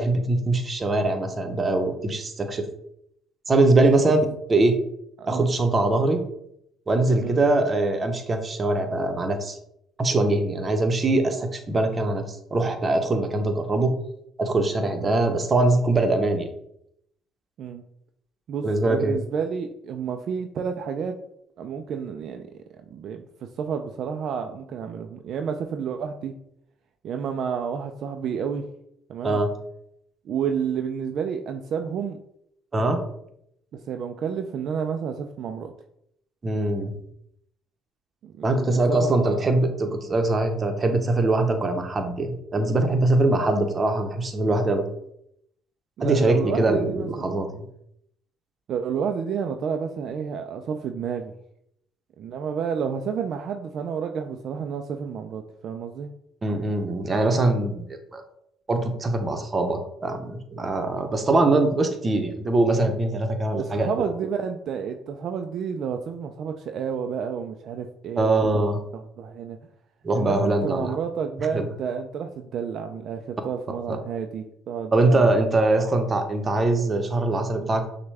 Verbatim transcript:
تحب إن أنت تمشي في الشوارع مثلًا بقى وتمشي تستكشف، بس أنا بالنسبة لي مثلًا بإيه، آخُد الشنطة على ضهري وأنزل كده آآ أمشي كده في الشوارع بقى مع نَفْسي، ما حدش يواجهني، أنا عايز أمشي أستكشف البلد كده مع نَفْسي، أروح بقى أدخل المكان ده أجرّبه، أدخل الشارع ده، بس طبعًا لازم تكون بلد أمان يعني. مم. بص، بالنسبة أنا لك إيه؟ بالنسبة لي هما في ثلاث حاجات ممكن يعني ب- في السفر بصراحة ممكن أعملهم، يا إما أسافر لوحدي يا إما مع واحد صاحبي قوي. تمام. آه، واللي بالنسبة لي أنسبهم آه، بس هيبقى مكلف إن أنا مثلا أسافر مع مراتي. إمم. أنا كنت لأن أسألك أصلًا أنت السفر بتحب ت كنت أسألك صحيح أنت بتحب تسافر لوحدك والّا مع حد يعني؟ أنا بالنسبة لي باحب أسافر مع حد بصراحة، ما باحبش أسافر لوحدي أبدًا، حد لا، لو يشاركني كده لوحدي دي مثلا، اللحظات يعني. لو لوحدي دي أنا طالع مثلا إيه أصفي دماغي. إنما بقى لو هسافر مع حد فأنا أرجح بصراحة إن أنا أسافر مع مراتي. فاهم قصدي؟ إمم، إمم، إمم. يعني مثلًا برضه تسافر مع أصحابك بتاع آه، بس طبعا ما بيبقوش كتير يعني تبقوا مثلا اتنين تلاتة كده ولا حاجة صحابك دي بقى، انت انت صحابك دي لو هتسافر مع صحابك شقاوة بقى ومش عارف ايه، وتروح هنا آه وتروح هنا. نروح بقى انما انت هولندا مع ولا حاجة مراتك بقى، نخرب. انت انت راح تتدلع من الاخر، تقعد في صح مطعم صح. هادي، تقعد طب أنت أنت يا تتفرج. اسطى أنت أنت عايز شهر العسل بتاعك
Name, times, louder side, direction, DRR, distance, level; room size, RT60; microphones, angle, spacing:
voice 1, 0.0-2.7 3.5-4.2 4.5-4.7 5.3-6.2 6.9-9.6 10.0-12.2 12.5-13.9 14.4-16.5 18.6-19.2 29.2-29.5 32.7-33.0 36.4-37.0 38.4-44.8 46.0-47.6 56.4-57.9 58.1-58.2 58.7-63.9 68.2-68.8 70.0-71.0 71.5-71.6 73.9-74.0 74.9-77.9, right 2 dB, 30° right, 6 dB, 0.8 m, -22 dB
voice 2, 18.5-21.2 21.6-22.5 22.9-26.3 27.0-28.6 29.1-29.4 30.3-32.2 33.7-35.7 38.2-39.4 46.0-47.3 48.7-51.3 52.2-56.1 63.6-68.7 68.9-69.6 70.1-75.9, right 7 dB, 60° right, 5 dB, 0.3 m, -30 dB
6.0 x 2.2 x 3.3 m, 0.75 s
supercardioid pair, 85°, 0 cm